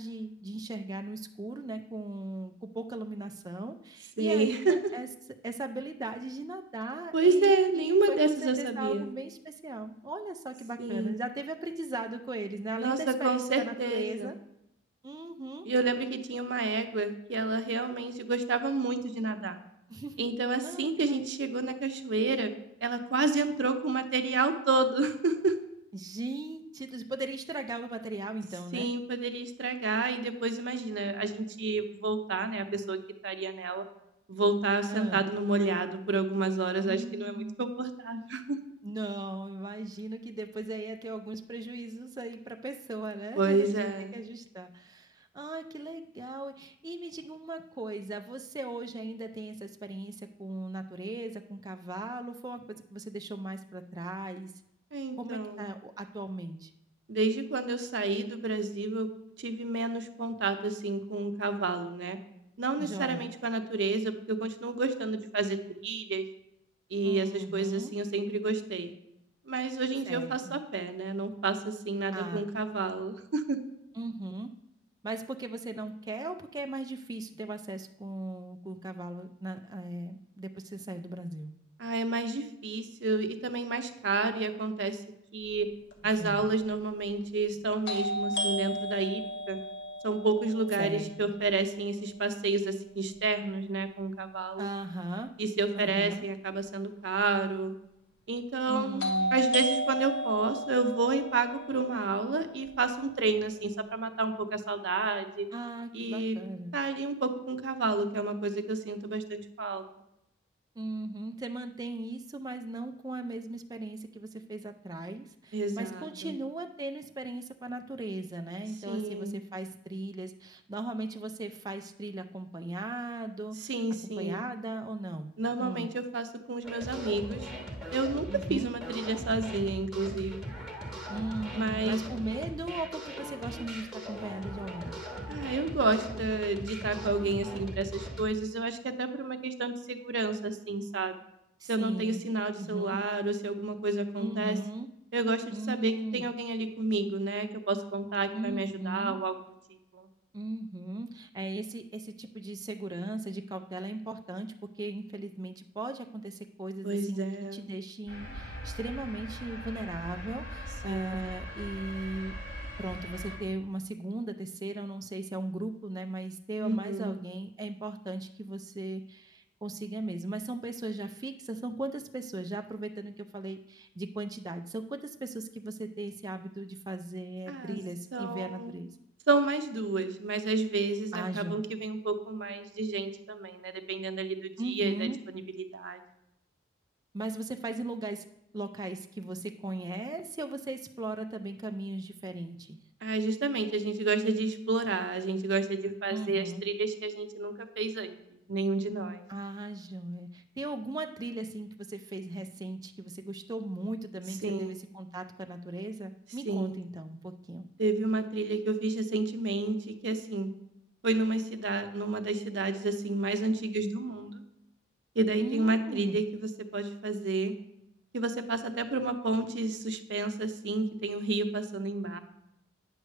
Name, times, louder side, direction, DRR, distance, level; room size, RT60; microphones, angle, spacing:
voice 1, 0.0-5.1 5.4-14.3 15.0-15.7 19.9-20.3 20.6-21.5 25.9-28.9 34.9-35.2 36.8-37.7 38.8-54.5 55.2-56.7 62.8-63.3 67.0-67.9 70.1-70.5 72.1-72.5 74.0-74.5 75.0-81.5 86.0-86.5 90.8-91.1 94.6-95.4 95.7-96.3 98.7-99.3 105.5-106.7 110.8-123.8 124.2-125.3 125.6-125.9 128.3-128.7 131.1-135.0 141.6-142.2 142.6-143.0 144.2-144.9 145.5-146.2 148.3-149.2 150.3-157.2 157.5-162.3 162.8-178.9 181.1-181.6 184.6-185.2 187.1-188.3 188.5-192.8 196.1-196.6 199.3-207.7 215.4-216.2, right 2 dB, 20° right, 7 dB, 0.3 m, -38 dB
voice 2, 4.2-4.7 7.1-9.1 10.8-11.1 12.8-14.3 15.7-19.6 20.2-22.5 22.8-25.5 28.7-33.0 33.2-33.8 34.3-38.6 43.4-44.2 54.9-55.7 57.1-59.1 59.4-62.2 62.6-66.2 66.9-68.9 69.5-73.6 81.8-85.0 85.3-85.7 86.0-89.2 89.5-89.6 90.0-94.7 95.4-97.7 98.3-105.5 105.9-106.4 106.7-109.8 115.5-116.3 118.9-119.4 123.7-124.5 125.4-127.5 127.9-130.5 131.5-132.0 135.3-141.1 141.7-144.6 145.1-149.4 149.7-150.1 156.8-157.7 160.8-161.3 166.6-167.1 177.5-177.8 178.1-178.7 179.3-185.4 185.7-186.0 193.0-199.2 204.4-204.7 206.4-206.8 207.8-209.8 210.0-210.5 211.0-214.4 215.2-217.5 218.1-222.2, right 3 dB, 70° right, 9 dB, 0.6 m, -30 dB
sound 1, 85.9-86.0 87.9-91.8 99.0-103.0, right 1 dB, 70° left, 1.2 m, -33 dB
sound 2, 126.6-138.2, equal, 5° right, 1.2 m, -40 dB
sound 3, 158.1-163.4, equal, 90° left, 3.4 m, -41 dB
9.0 x 3.2 x 6.4 m, 0.82 s
head